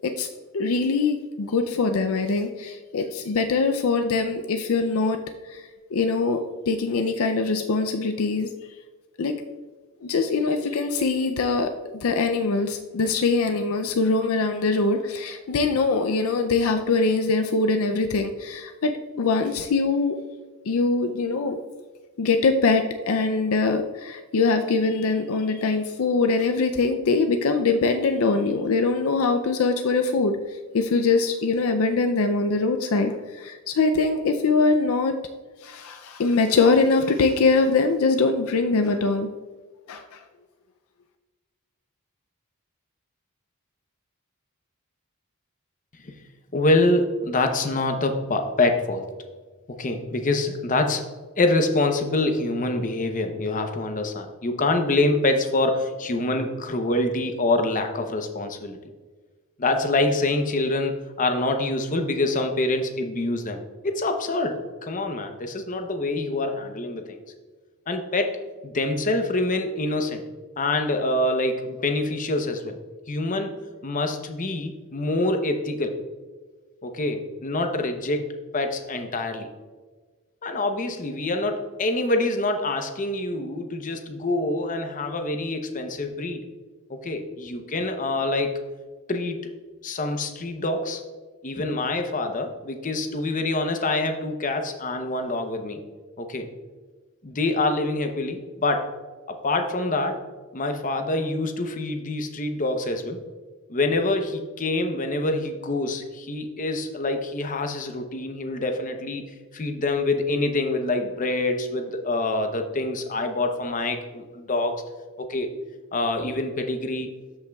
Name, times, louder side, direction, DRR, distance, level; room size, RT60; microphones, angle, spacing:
voice 1, 0.5-5.2 5.5-8.5 9.2-9.5 10.0-20.2 20.7-21.6 22.2-30.4 30.7-35.1 35.6-39.3 39.9-40.2, left 3 dB, 65° left, 6 dB, 0.5 m, -23 dB
voice 2, 46.5-49.1 49.7-51.1 51.4-58.8 59.6-67.2 67.9-70.2 70.6-72.8 73.1-73.5 73.8-76.0 76.8-78.3 78.5-79.5 80.4-86.4 86.9-88.6 89.1-89.4 89.8-91.0 91.4-95.8 96.2-96.5 97.2-98.9 99.3-100.2 100.5-103.2 103.7-114.8 115.2-115.5 115.9-117.1, left 2 dB, 35° left, 5 dB, 0.7 m, -26 dB
12.5 x 5.5 x 2.3 m, 1.4 s
head